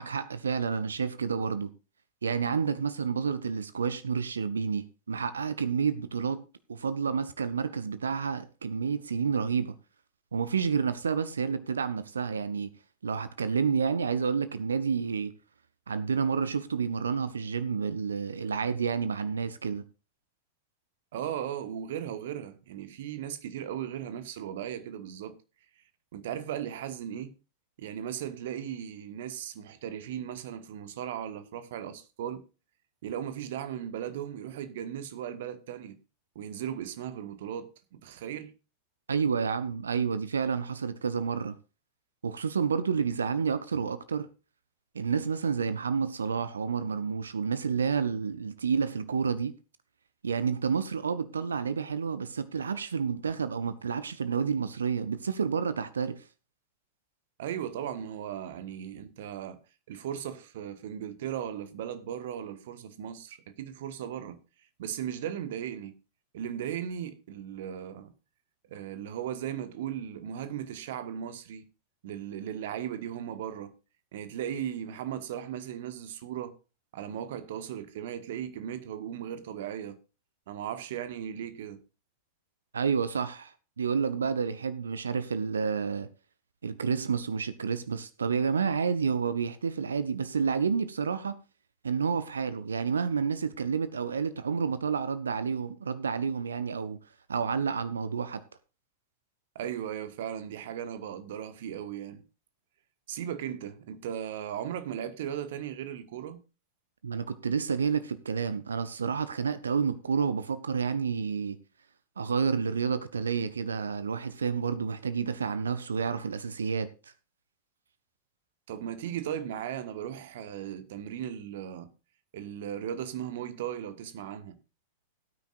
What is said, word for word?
حق فعلًا أنا شايف كده برضه، يعني عندك مثلًا بطلة الاسكواش نور الشربيني محققة كمية بطولات وفاضلة ماسكة المركز بتاعها كمية سنين رهيبة، وما فيش غير نفسها بس هي اللي بتدعم نفسها، يعني لو هتكلمني يعني عايز أقول لك النادي عندنا مرة شُفته بيمرنها في الgym ال العادي يعني مع الناس كده. اه اه وغيرها وغيرها يعني في ناس كتير قوي غيرها نفس الوضعية كده بالظبط. وانت عارف بقى اللي يحزن ايه؟ يعني مثلا تلاقي ناس محترفين مثلا في المصارعة ولا في رفع الأثقال، يلاقوا مفيش دعم من بلدهم يروحوا يتجنسوا بقى لبلد تانية وينزلوا باسمها في البطولات، متخيل؟ أيوه يا عم، أيوه دي فعلًا حصلت كذا مرة، وخصوصًا برضه اللي بيزعلني أكتر وأكتر الناس مثلًا زي محمد صلاح وعمر مرموش والناس اللي هي ال التقيلة في الكورة دي، يعني انت مصر اه بتطلع لعيبه حلوه بس ما بتلعبش في المنتخب او ما بتلعبش في النوادي المصريه، بتسافر بره تحترف. ايوه طبعا، ما هو يعني انت الفرصة في في انجلترا ولا في بلد بره ولا الفرصة في مصر؟ اكيد الفرصة بره. بس مش ده اللي مضايقني. اللي مضايقني آه، اللي هو زي ما تقول مهاجمة الشعب المصري لل- للعيبة دي هم بره. يعني تلاقي محمد صلاح مثلا ينزل صورة على مواقع التواصل الاجتماعي تلاقي كمية هجوم غير طبيعية. أنا معرفش يعني ليه كده. ايوه صح، دي يقول لك بقى ده بيحب مش عارف ال الكريسماس ومش الكريسماس. طب يا جماعه عادي هو بيحتفل عادي، بس اللي عاجبني بصراحه ان هو في حاله، يعني مهما الناس اتكلمت او قالت عمره ما طلع رد عليهم رد عليهم يعني او او علق على الموضوع حتى. أيوه أيوه فعلا، دي حاجة أنا بقدرها فيه أوي يعني. سيبك أنت أنت عمرك ما لعبت رياضة تانية غير الكورة؟ ما انا كنت لسه جايلك في الكلام، انا الصراحه اتخنقت قوي من الكوره وبفكر يعني اغير لرياضه قتاليه كده، الواحد فاهم برضو محتاج يدافع عن نفسه ويعرف الاساسيات. طب ما تيجي طيب معايا، أنا بروح آه، تمرين ال- الرياضة اسمها موي تاي، لو تسمع عنها.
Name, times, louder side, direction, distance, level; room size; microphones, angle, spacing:
voice 1, 0.0-1.7 2.2-6.4 6.7-9.8 10.3-12.7 13.0-15.3 15.9-19.8 39.1-41.6 42.2-44.3 44.9-49.5 50.2-56.2 82.7-86.1 86.6-91.4 91.8-97.0 97.3-98.4 107.0-111.6 112.2-116.9, right 6 dB, 70° right, 0.7 m, -29 dB
voice 2, 21.1-25.4 26.1-27.3 27.8-32.4 33.0-36.0 36.3-38.5 57.4-59.6 59.9-64.4 64.8-65.9 66.3-68.1 68.7-71.6 72.0-73.7 74.1-76.5 76.9-80.0 80.5-81.8 99.5-102.2 103.1-106.4 118.7-121.9 122.3-124.6, right 10 dB, 55° right, 1.4 m, -37 dB
17.0 x 9.3 x 2.5 m
figure-of-eight pair, 90°, 0 cm